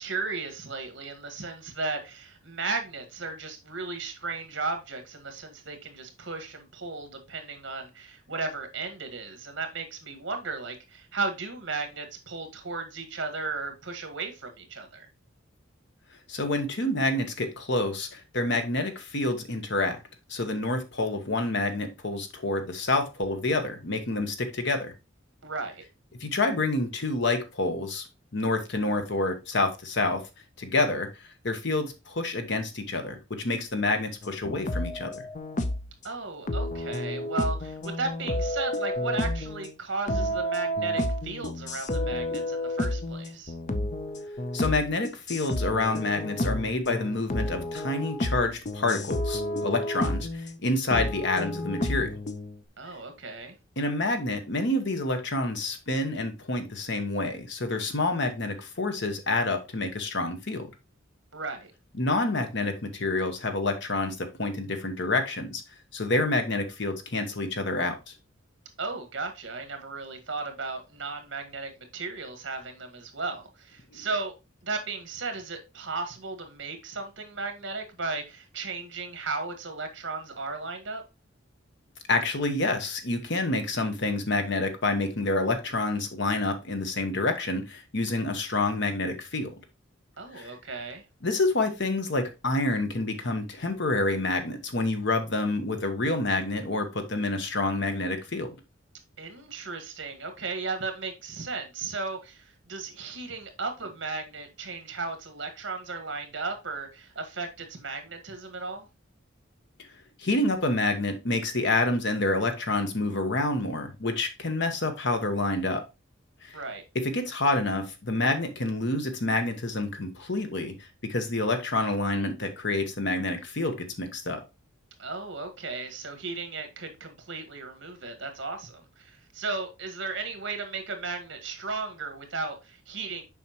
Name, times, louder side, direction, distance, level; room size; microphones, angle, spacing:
voice 1, 0.0-15.1 25.4-25.8 36.0-43.5 52.8-53.5 61.3-61.7 68.8-74.3 74.6-81.0 90.2-91.0 99.2-108.9 116.5-116.8 125.0-133.2, right 3 dB, 65° right, 1.7 m, -35 dB
voice 2, 16.3-20.0 20.3-24.9 26.2-28.0 28.3-30.2 30.6-31.1 31.4-35.2 44.5-52.1 53.8-60.7 62.0-65.6 65.9-68.1 82.1-89.5 90.3-90.5 91.2-98.5 110.2-115.8 116.4-116.6 117.0-124.4, left 2 dB, 60° left, 1.2 m, -28 dB
sound 1, 34.2-35.9 36.5-39.7 40.1-50.5 50.9-52.6, left 1 dB, 40° left, 0.6 m, -31 dB
7.2 x 5.1 x 2.9 m
head